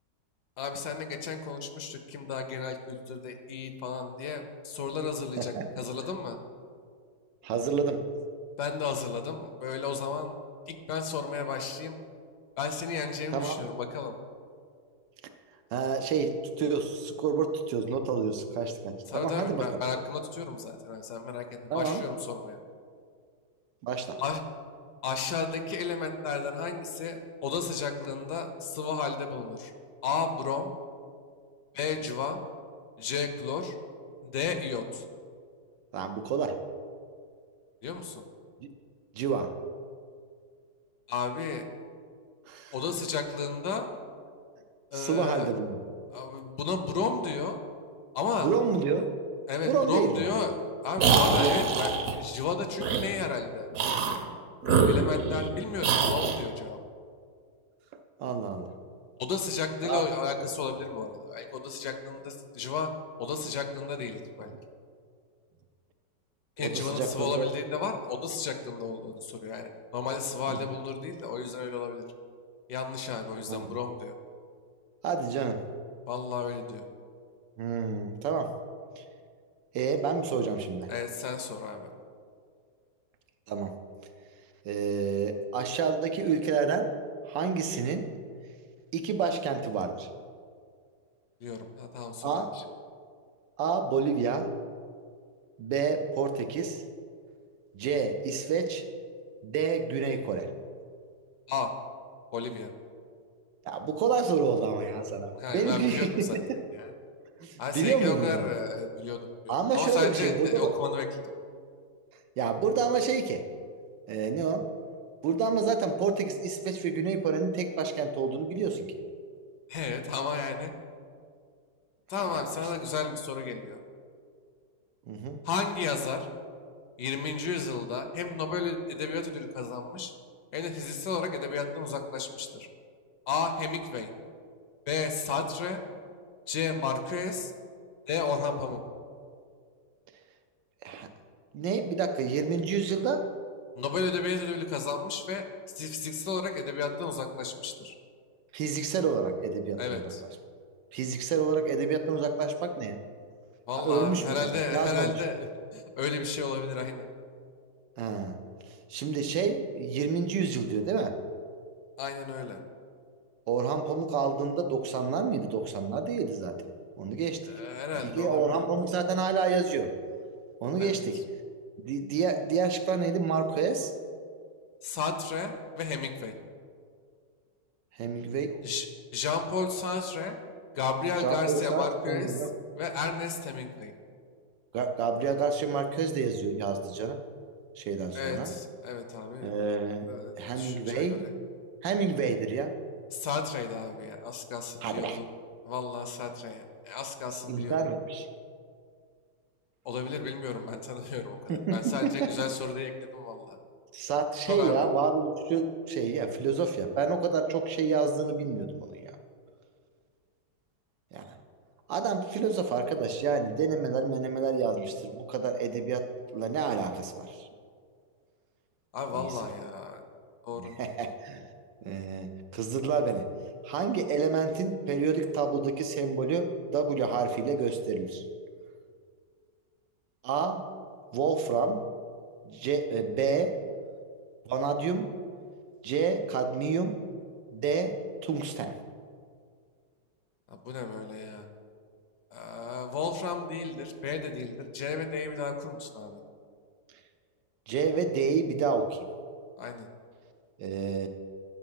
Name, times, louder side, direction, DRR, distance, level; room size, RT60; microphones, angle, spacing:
voice 1, 0.6-6.4 8.6-10.3 10.7-11.9 12.6-14.1 19.1-22.6 24.2-24.4 25.0-29.7 30.0-30.7 31.7-32.4 33.0-33.7 34.2-35.0 37.8-38.2 41.1-41.6 42.7-43.9 44.9-45.5 46.1-47.6 48.1-48.5 49.5-50.5 50.8-53.7 54.9-56.8 59.2-62.9 63.2-64.5 66.6-72.0 72.7-74.1 76.1-76.8 80.9-81.9 91.4-92.6 101.5-101.7 102.3-102.7 105.3-106.4 106.7-106.9 107.6-109.2 109.4-111.1 119.7-120.7 122.1-123.8 125.4-126.3 127.0-130.1 130.5-132.7 133.3-134.1 134.9-135.8 136.5-137.5 138.1-138.8 143.8-145.4 145.8-147.9 149.8-150.2 153.7-155.5 155.7-157.0 162.0-162.6 167.5-168.6 170.8-171.0 174.8-176.3 178.6-178.9 179.1-180.3 180.7-182.4 182.8-183.9 188.1-189.5 190.1-191.3 193.1-195.3 195.7-197.8 199.8-203.6 204.5-204.9 218.9-220.0 220.5-220.7 240.7-241.5 242.3-246.2 249.6-249.9, left 5 dB, 70° left, 7 dB, 1.3 m, -33 dB
voice 2, 5.4-5.7 7.4-8.0 13.3-13.7 15.7-19.7 21.7-22.0 23.8-24.2 35.9-36.6 39.2-39.5 42.5-42.7 44.9-45.8 48.4-49.1 49.7-50.3 51.3-51.6 58.2-58.7 59.8-60.0 66.6-67.5 70.5-70.6 73.5-73.8 75.0-75.6 77.6-78.5 79.0-79.1 79.7-80.9 83.5-83.7 84.6-86.9 87.3-88.1 88.9-90.1 92.2-92.5 93.6-94.5 95.6-96.8 97.7-98.8 99.4-100.5 103.7-106.6 107.4-108.4 109.5-110.7 112.4-113.4 114.1-114.7 115.2-118.9 122.2-122.5 125.1-125.4 140.8-141.1 141.5-143.3 148.5-150.0 150.9-153.0 153.8-155.1 158.0-158.3 158.9-161.1 163.5-166.6 167.0-167.5 168.0-169.9 170.6-171.2 171.9-173.9 178.0-178.6 181.2-182.5 184.7-187.2 187.8-188.5 189.4-191.2 191.8-192.7 194.8-195.2 197.5-198.3 201.5-202.3 203.9-209.1 211.1-211.4 211.9-216.1 216.3-217.5 219.1-219.3 220.6-221.4 221.9-223.3 223.6-228.2 230.2-230.6 231.1-231.8 232.4-233.6 234.5-235.1 235.8-237.0 237.5-238.0 238.2-238.7 247.7-249.1 250.6-251.1, right 5 dB, 90° right, 7 dB, 1.4 m, -29 dB
sound 1, 51.0-52.1 52.8-53.1 53.7-54.2 54.6-55.5 55.8-56.4, right 5 dB, 60° right, 1.1 m, -24 dB
11.0 x 4.9 x 5.6 m, 2.1 s
omnidirectional pair, 1.9 m